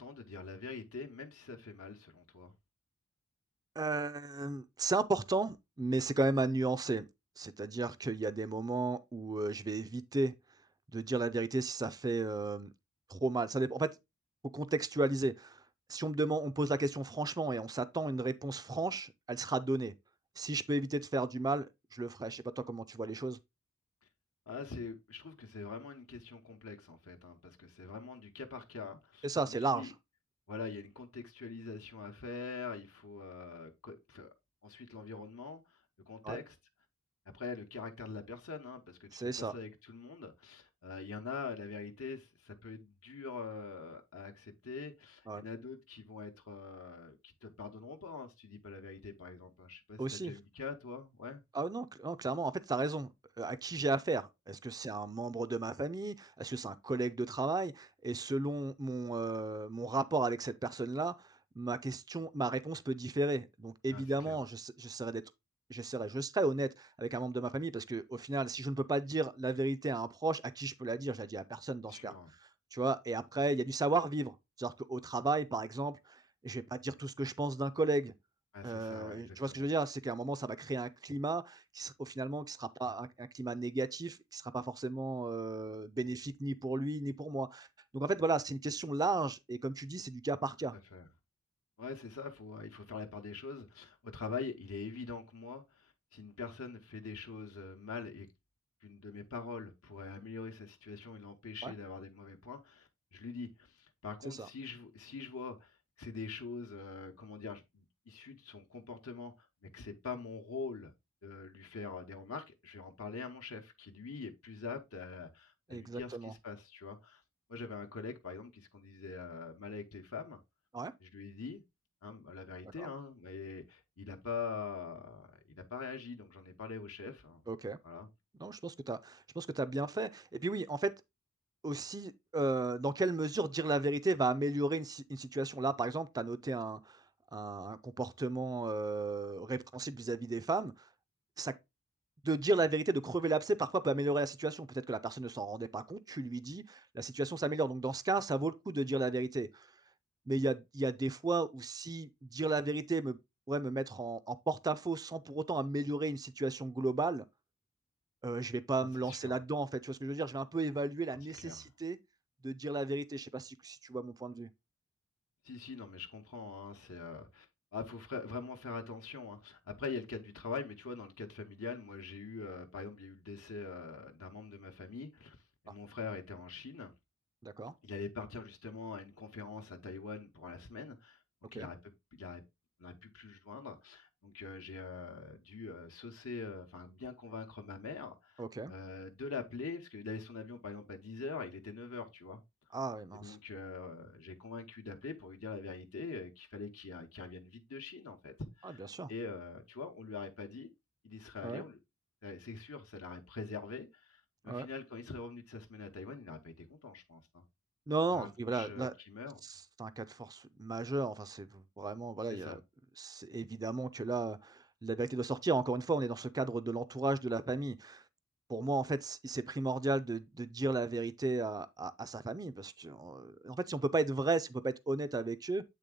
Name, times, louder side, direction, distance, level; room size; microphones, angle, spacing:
voice 1, 0.0-2.5 24.5-29.9 30.5-34.3 34.6-35.8 36.1-36.6 37.3-51.4 63.9-64.4 71.9-72.3 78.5-79.7 90.9-91.1 91.8-98.3 98.8-109.5 109.7-110.9 111.2-117.2 117.5-120.4 121.0-121.6 122.0-127.4 127.8-128.1 158.8-159.4 161.4-161.7 165.4-167.5 167.7-175.4 175.6-176.9 177.8-182.4 182.8-192.4 193.1-200.7 201.0-201.8 202.2-207.4 208.1-209.4 212.3-212.6, left 4 dB, 75° left, 0.9 m, -44 dB
voice 2, 3.8-7.1 7.4-10.3 10.9-12.7 13.1-13.9 14.5-15.6 15.9-19.9 20.4-21.7 21.9-23.4 29.2-29.9 36.2-36.4 39.1-39.5 45.3-45.4 50.0-50.3 51.5-53.1 53.4-61.1 61.6-65.2 65.7-72.1 72.7-78.1 78.6-87.7 87.9-90.7 101.6-101.7 104.3-104.5 115.7-116.3 120.7-120.9 122.8-122.9 127.5-127.8 128.4-130.9 131.6-137.0 137.3-140.7 141.4-141.5 142.2-149.7 150.3-153.2 153.5-157.2 158.2-162.0 162.4-164.5 177.4-177.7 181.5-181.7 188.4-188.7 192.7-193.4 198.9-199.1 201.4-201.6 204.5-204.7 207.9-208.9 209.8-212.6 213.0-218.0 218.5-225.6, right 2 dB, 20° right, 0.4 m, -34 dB
8.3 x 3.4 x 3.7 m
head